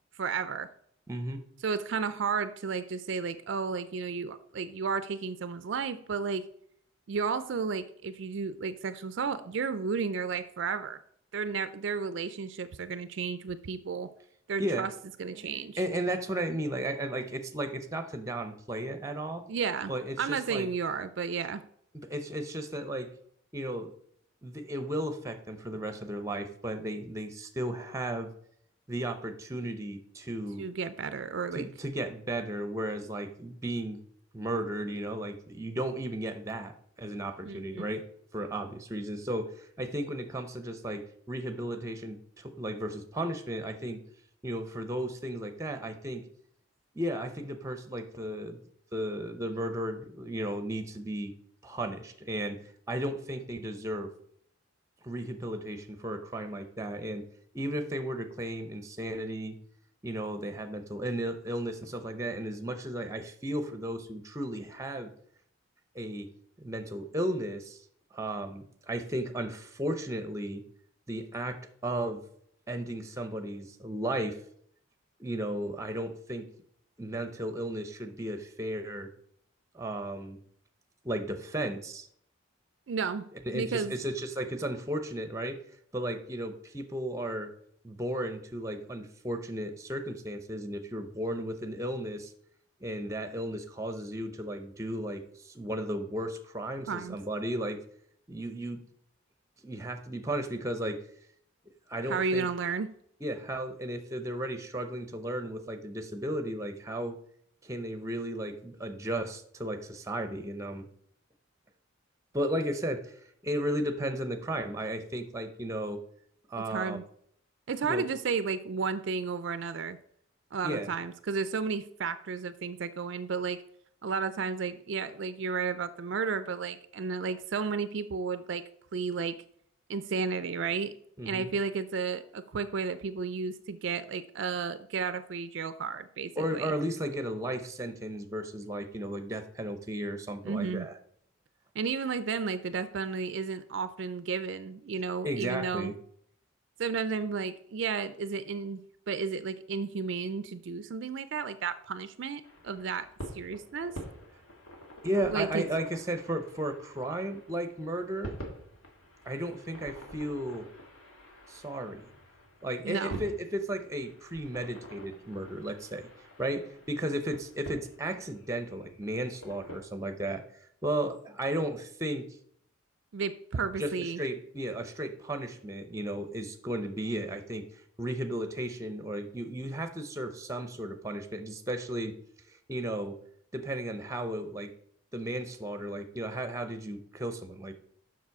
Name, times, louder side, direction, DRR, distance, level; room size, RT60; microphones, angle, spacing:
voice 1, 0.2-0.7 1.6-6.5 7.1-11.0 11.3-14.1 14.5-14.9 15.2-15.8 19.5-19.9 20.2-21.6 30.6-31.7 37.4-37.9 82.9-83.2 83.5-83.9 96.9-97.2 102.1-102.9 116.7-117.0 117.7-120.0 120.5-123.6 124.0-128.6 128.9-129.4 129.9-130.9 131.2-136.7 140.4-140.9 141.8-145.9 146.8-153.1 153.3-153.9 155.3-155.7 162.8-163.2 173.1-174.2, right 5 dB, 60° right, 13 dB, 0.4 m, -33 dB
voice 2, 1.1-1.4 14.6-14.9 15.2-19.4 19.9-20.7 22.0-23.1 23.5-23.9 24.4-28.3 28.9-30.6 31.5-34.0 34.3-38.0 38.3-44.0 44.4-46.2 46.9-48.6 48.9-51.3 51.6-54.1 55.0-57.2 57.5-59.6 60.0-65.1 65.9-66.3 66.6-67.8 68.1-70.6 71.1-72.2 72.7-74.4 75.2-76.4 77.0-79.1 79.7-80.4 81.0-82.1 83.4-85.6 85.9-87.5 87.8-92.3 92.8-97.8 98.3-98.8 99.6-101.0 101.9-102.5 103.2-107.2 107.6-110.9 112.3-113.2 113.4-116.0 116.5-117.0 117.8-118.1 120.6-120.9 131.2-131.5 136.4-140.9 145.2-145.9 155.0-158.3 159.3-160.7 161.5-162.0 162.6-166.1 166.4-170.4 170.8-172.3 173.8-177.7 178.0-182.1 182.5-183.2 183.5-184.7 185.1-187.7, right 1 dB, 15° right, 8 dB, 0.7 m, -34 dB
sound 1, 152.4-169.8, equal, 80° left, 1.7 m, -47 dB
7.3 x 6.0 x 4.7 m, 0.67 s
head